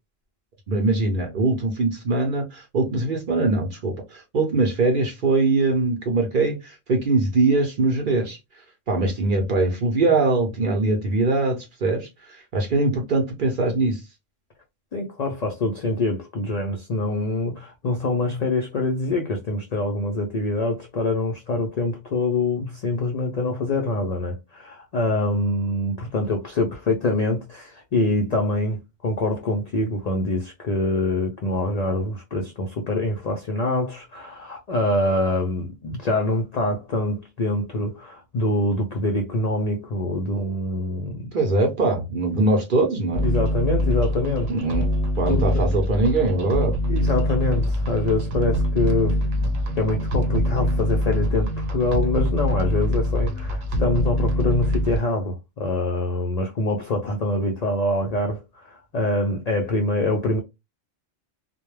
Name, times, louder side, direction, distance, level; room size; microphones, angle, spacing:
voice 1, 0.7-8.4 8.9-14.0 41.3-43.3 44.5-44.9 45.2-46.7, right 3 dB, 55° right, 0.7 m, -22 dB
voice 2, 14.9-41.3 42.3-42.5 43.2-44.6 45.3-45.6 46.9-49.2 49.8-60.4, left 2 dB, 60° left, 0.4 m, -25 dB
sound 1, 43.1-55.0, left 1 dB, 70° right, 1.0 m, -24 dB
2.2 x 2.1 x 3.0 m
omnidirectional pair, 1.3 m